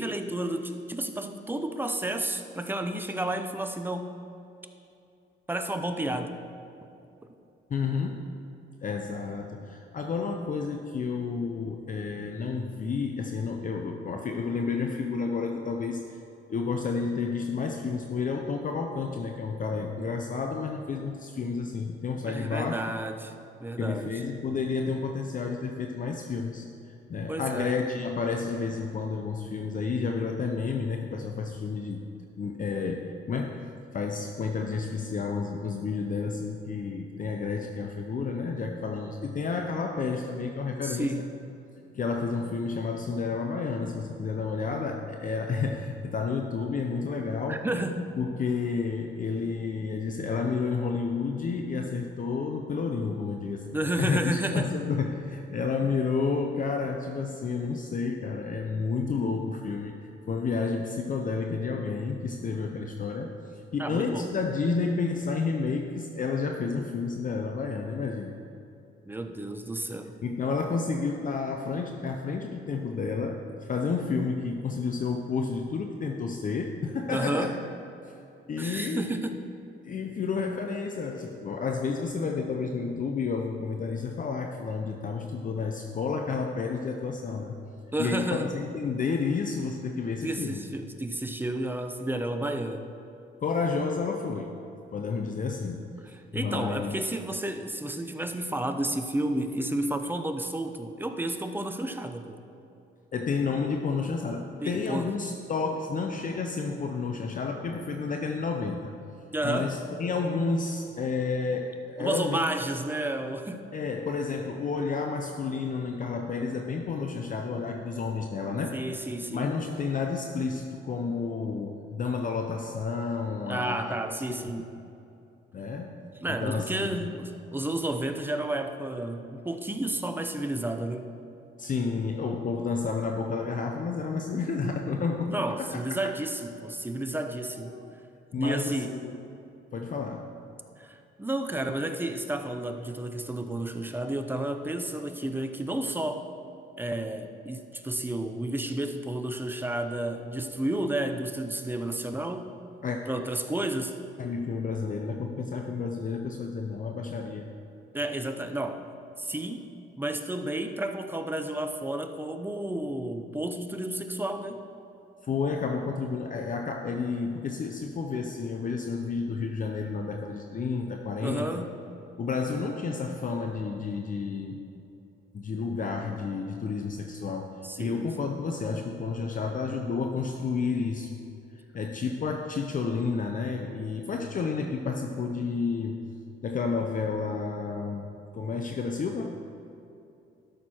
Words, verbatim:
eleitora, do, tipo assim, passou todo o processo para aquela linha chegar lá e ele falou assim, não, parece uma boa piada. Uhum. Exato. Agora uma coisa que eu é, não vi, assim, eu, não, eu, eu, eu lembrei de uma figura agora que talvez eu gostaria de ter visto mais filmes com ele, é o Tom Cavalcante, né? Que é um cara engraçado, mas não fez muitos filmes assim. Tem um Sai de Baixo verdade, que ele fez e poderia ter um potencial de ter feito mais filmes. Né? Pois A é. Gretchen aparece de vez em quando em alguns filmes aí, já virou até meme, né? Que o pessoal faz filme de. É, como é? Faz com a inteligência artificial os, os vídeos dela, assim, que tem a Gretchen, que é uma figura, né? Já que falamos. E tem a Carla Perez também, que é uma referência. Sim. Que ela fez um filme chamado Cinderela Baiana. Se você quiser dar uma olhada, é, tá no YouTube, é muito legal, porque ele, ela mirou em Hollywood e acertou no pelourinho, como eu disse. Ela mirou, cara, tipo assim, eu não sei, cara, é muito louco o filme. Foi uma viagem psicodélica de alguém que escreveu aquela história. E ah, antes da Disney pensar em remakes, ela já fez um filme Cinderela Baiana, imagina. Meu Deus do céu. Então ela conseguiu estar à frente, à frente do tempo dela, fazer um filme que conseguiu ser o oposto de tudo que tentou ser. Uhum. e, e virou referência. Tipo, às vezes você vai ver talvez no YouTube ou algum comentarista falar que fulano de tal estudou na escola Carla Perez de atuação. E aí, para você entender isso, você tem que ver esse filme. Você tem que assistir a Cinderela Baiana. Corajosa ela foi, podemos dizer assim. Então, Mas... é porque se você, se você tivesse me falado desse filme e se me falado só o nome solto, eu penso que é um pornô chanchada. É, tem nome de pornô chanchada. Tem, tem alguns toques, não chega a ser um pornô chanchada porque foi feito na década de noventa. Uhum. Mas tem alguns... É, Umas é, homagens, né? É, por exemplo, o olhar masculino em Carla Perez é bem pornô chanchada, o olhar dos homens dela, né? Sim, sim, sim. Mas não tem nada explícito como Dama da Lotação. Ah, tá, sim, sim. Né? É, então, porque assim, os anos noventa já era uma época um pouquinho só mais civilizada, né? Sim, o povo dançava na boca da garrafa, mas era mais civilizado. Não, civilizadíssimo, civilizadíssimo. Mas, e assim... Pode falar. Não, cara, mas é que você estava falando de toda a questão do pornô chanchado e eu tava pensando aqui, né, que não só é, tipo assim, o investimento do pornô chanchada destruiu, né, a indústria do cinema nacional, É. para outras coisas. É filme brasileiro, né? Quando pensar em filme brasileiro, a pessoa diz, não, é baixaria. É, exatamente. Não, sim, mas também para colocar o Brasil lá fora como ponto de turismo sexual, né? Foi, acabou contribuindo. É, é, ele, porque se, se for ver assim, eu vejo assim, os vídeos do Rio de Janeiro na década de trinta, quarenta, uhum. O Brasil não tinha essa fama de, de, de, de lugar de, de turismo sexual. Sim. E eu concordo com você, acho que o pornô chanchada ajudou a construir isso. É tipo a Titiolina, né? E foi a Titiolina que participou de daquela novela, como é? Chica da Silva?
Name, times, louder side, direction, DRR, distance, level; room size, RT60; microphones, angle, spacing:
voice 1, 0.0-4.1 5.5-6.3 22.3-23.3 23.6-24.1 27.3-27.8 40.8-41.3 47.2-48.1 53.7-54.7 63.8-64.3 69.1-70.1 77.1-77.6 78.6-79.4 87.9-88.5 90.2-92.9 96.3-102.4 104.6-105.1 109.3-109.7 112.0-113.7 118.7-119.5 123.5-124.8 126.2-131.1 135.3-137.7 138.4-138.9 140.8-146.3 146.8-152.5 153.1-153.9 157.9-158.8 159.2-159.6 160.0-164.6 171.2-171.7 177.6-178.1, right 1 dB, 10° right, 7 dB, 0.7 m, -31 dB
voice 2, 7.7-8.3 8.8-16.2 16.5-22.8 23.8-32.0 32.4-41.1 41.9-47.6 48.2-68.3 70.2-77.5 78.0-78.2 78.5-79.2 79.8-87.6 88.0-90.6 93.4-94.6 94.9-95.9 96.3-97.0 103.1-108.9 109.4-112.4 113.7-118.8 119.3-124.7 125.5-125.9 126.3-127.1 131.6-135.7 136.0-136.1 137.6-138.0 138.3-139.2 139.7-140.4 152.8-153.0 154.2-157.5 165.2-171.6 172.2-174.6 175.3-181.2 181.5-186.1 186.4-189.4, left 4 dB, 40° left, 3 dB, 0.7 m, -31 dB
12.0 x 6.7 x 4.4 m, 2.7 s
cardioid pair, 90°, 20 cm